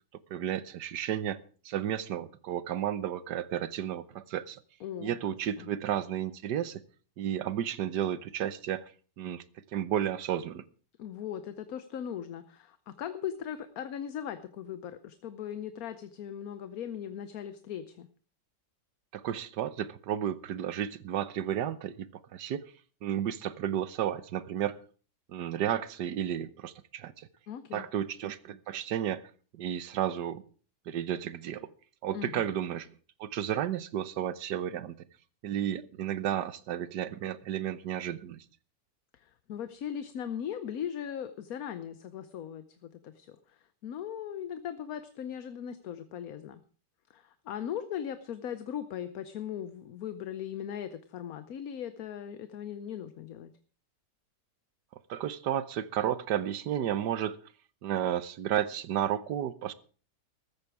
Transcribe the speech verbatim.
то появляется ощущение совместного такого командного кооперативного процесса. И М. это учитывает разные интересы и обычно делает участие м, таким более осознанным. Вот, это то, что нужно. А как быстро ор- организовать такой выбор, чтобы не тратить э, много времени в начале встречи? В такой ситуации попробую предложить два-три варианта и попроси м, быстро проголосовать, например, м, реакции или просто в чате. Окей. Так ты учтешь предпочтения и сразу перейдете к делу. А вот ты Мгм. как думаешь, лучше заранее согласовать все варианты или иногда оставить ля- ме- элемент неожиданности? Ну, вообще, лично мне ближе заранее согласовывать вот это все. Но иногда бывает, что неожиданность тоже полезна. А нужно ли обсуждать с группой, почему в- выбрали именно этот формат, или это, этого не, не нужно делать? В такой ситуации короткое объяснение может э, сыграть на руку,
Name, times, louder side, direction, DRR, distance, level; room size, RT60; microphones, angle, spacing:
voice 1, 0.3-4.6 5.0-6.8 7.2-8.9 9.2-9.4 9.7-10.6 19.1-22.6 23.0-24.8 25.3-27.3 27.7-30.4 30.9-31.7 32.0-32.9 33.2-35.0 35.4-38.4 55.1-57.4 57.8-59.7, right 10 dB, 80° right, 16 dB, 1.5 m, -32 dB
voice 2, 4.8-5.2 5.6-5.7 11.0-18.1 27.5-27.9 32.1-32.5 39.1-46.6 47.1-53.5, left 9 dB, 65° left, 12 dB, 1.2 m, -39 dB
14.0 x 14.0 x 4.7 m, 0.39 s
omnidirectional pair, 1.8 m